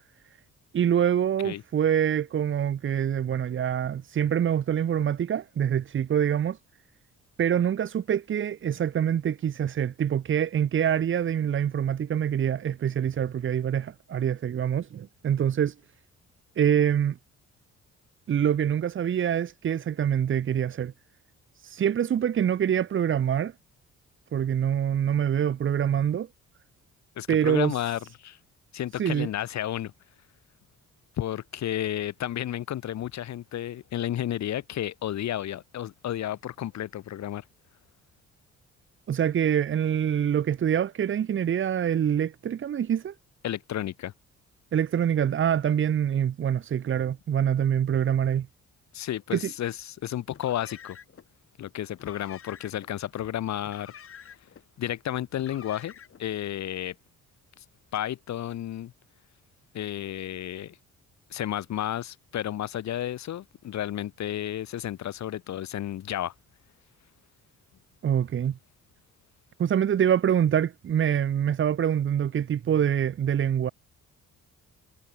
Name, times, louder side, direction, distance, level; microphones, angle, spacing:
voice 1, 0.7-6.6 7.4-15.8 16.6-17.2 18.3-20.9 21.6-23.5 24.3-26.3 27.3-27.8 29.0-29.3 39.1-43.1 44.7-48.5 49.3-49.4 68.0-68.6 69.6-73.7, right 9 dB, 40° right, 0.7 m, -25 dB
voice 2, 27.2-28.4 28.7-29.9 31.2-37.4 43.4-44.1 48.9-51.0 51.6-53.9 54.8-55.9 56.2-56.9 57.9-58.9 59.7-60.8 61.3-66.3, left 12 dB, 65° left, 1.4 m, -32 dB
Car, 50.3-51.3 51.9-52.9 53.6-54.6 55.3-56.3, left 8 dB, 45° left, 2.0 m, -48 dB
cardioid pair, 90°, 30 cm